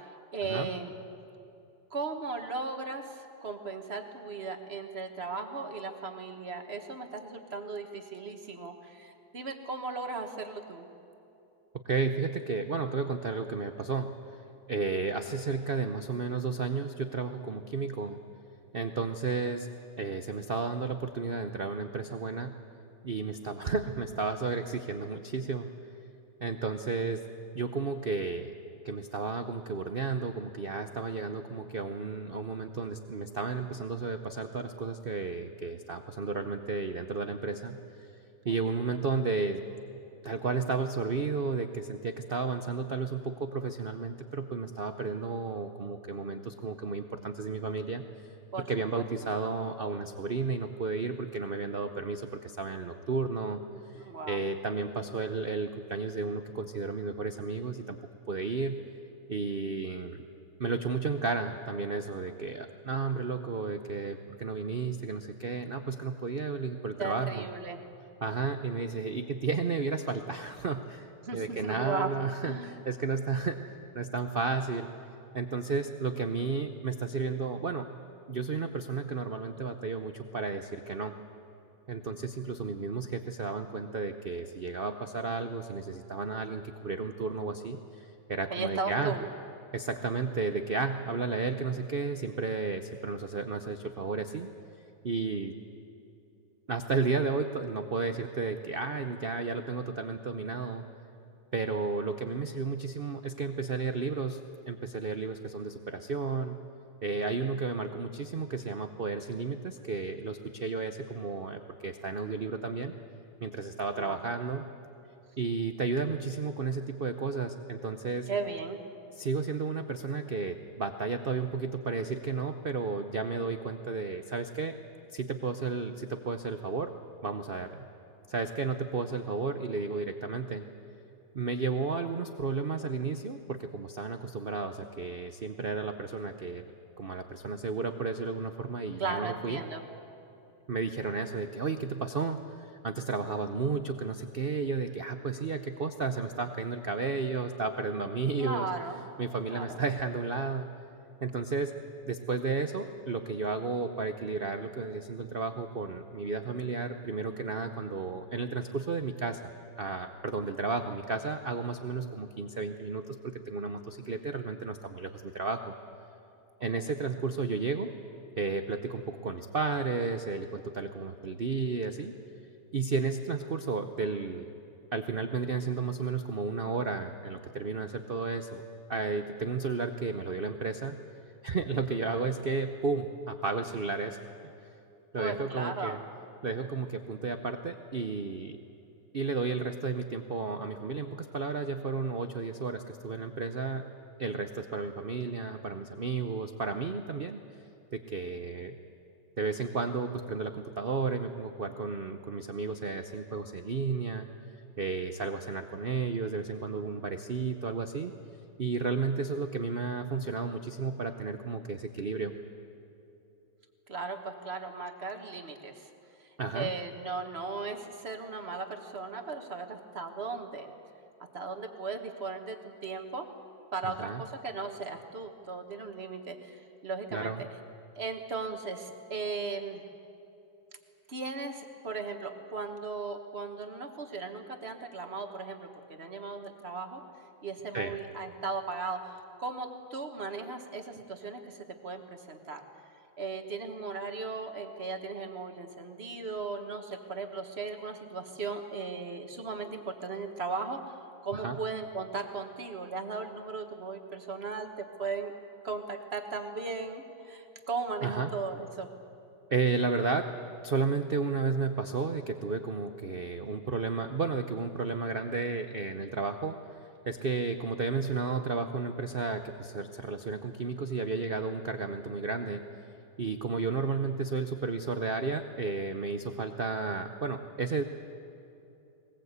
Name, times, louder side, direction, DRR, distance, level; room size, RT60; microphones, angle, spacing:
voice 1, 0.3-0.9 1.9-10.9 38.5-38.8 48.5-48.6 48.9-49.0 53.9-54.4 67.0-67.8 71.2-72.2 72.4-72.7 88.5-89.3 113.9-114.2 118.3-118.8 139.0-139.8 148.4-149.1 149.5-149.8 166.7-166.9 185.2-186.0 213.9-215.9 216.2-220.7 221.3-223.3 223.7-227.3 228.0-229.8 231.1-237.0 237.4-242.6 243.2-251.0 251.2-255.3 255.6-258.9, right 4 dB, 35° right, 6 dB, 1.4 m, -37 dB
voice 2, 11.8-14.1 14.7-18.2 18.7-19.7 20.0-22.6 23.0-25.7 26.4-27.2 27.5-28.5 28.8-37.8 38.4-39.6 40.2-48.0 48.7-53.6 53.9-58.0 58.3-58.8 59.3-60.2 60.6-67.5 68.2-74.9 75.3-77.9 78.3-81.2 81.9-89.1 89.7-94.5 95.0-95.5 96.7-100.8 101.5-104.4 104.7-106.6 107.0-112.9 113.4-114.6 115.4-118.3 119.2-124.7 125.1-126.9 127.2-127.9 128.3-130.7 131.3-139.6 140.7-148.7 149.2-150.7 151.2-151.7 152.0-165.7 166.6-167.9 168.4-172.1 172.7-174.5 174.9-178.6 178.9-181.0 181.4-184.3 185.1-186.0 186.4-188.6 189.1-193.9 194.2-197.4 198.1-198.8 199.4-204.3 204.8-208.1 208.6-212.3 216.4-216.7 223.8-224.2 227.1-227.4 237.7-238.0 251.3-251.6 258.0-258.3 259.5-260.3 260.6-266.6 267.1-272.6 273.2-277.8, right 4 dB, 75° right, 7 dB, 0.5 m, -33 dB
20.5 x 20.5 x 8.1 m, 2.8 s
omnidirectional pair, 2.1 m